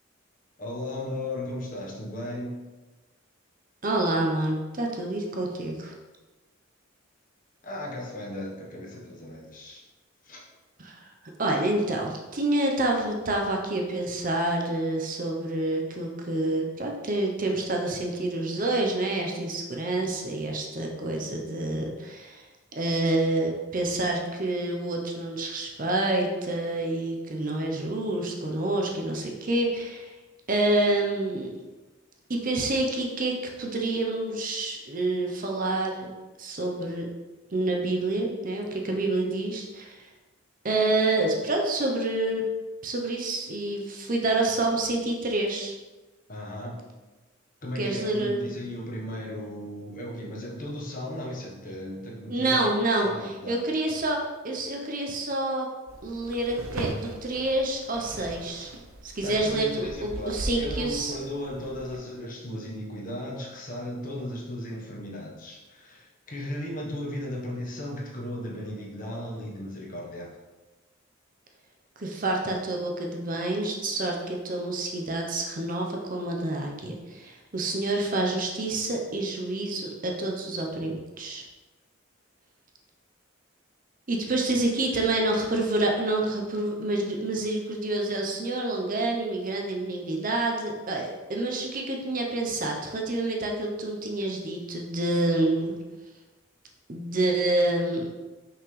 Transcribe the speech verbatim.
Olá, amor, como estás? Tudo bem? Olá, amor. Está tudo isso contigo? Ah, cá-se vai anda com a cabeça todos a medas. Olha, então, tinha, estava aqui a pensar eh, sobre aquilo que pronto, te- temos estado a sentir os dois, né? Esta insegurança e esta coisa de eh, pensar que o outro não nos respeita e que não é justo connosco e não sei o quê. Ahm, e pensei aqui o que é que poderíamos eh, falar sobre na Bíblia, né? O que é que a Bíblia diz. Uh, pronto, sobre, sobre isso. E fui dar ao Salmo cento e três. Aham. Como é que Queres é? ler? Diz aí o primeiro. É o quê? Mas é todo o salmo? Não, isso é te- te- Não, demasiado não. Eu salmista. queria só, eu, eu queria só ler até do três ao seis. Se quiseres Então, ler o três do- eu o, o posso. cinco e o. Então, s- perdoa todas as, as tuas iniquidades, que sara todas as tuas enfermidades, que redima a tua vida da perdição, que te coroa de benignidade e de misericórdia. Que farta a tua boca de bens, de sorte que a tua mocidade se renova como a da águia. O Senhor faz justiça e juízo a todos os oprimidos. E depois tens aqui também, não reprovará, não repro, mas misericordioso é o Senhor, longânimo e grande em benignidade. Mas o que é que eu tinha pensado relativamente àquilo que tu me tinhas dito de, de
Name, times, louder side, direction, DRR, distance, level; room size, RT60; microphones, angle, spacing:
voice 1, 0.6-2.6 7.6-9.8 10.2-10.4 46.3-46.8 47.6-52.6 53.0-53.6 59.2-70.3 84.9-85.0, left 1 dB, 40° left, -2 dB, 1.2 m, -36 dB
voice 2, 3.8-5.9 10.8-11.1 11.4-22.5 22.7-30.2 30.5-31.6 32.3-36.1 36.4-37.1 37.5-40.1 40.6-42.4 42.8-45.7 47.8-48.5 52.3-55.7 56.0-58.7 59.0-61.1 72.0-81.4 84.1-95.8 96.9-98.1, right 2 dB, 40° right, 1 dB, 0.8 m, -28 dB
sound 1, 55.9-62.0, right 1 dB, 85° right, 0.7 m, -39 dB
5.8 x 5.7 x 3.2 m, 1.2 s
head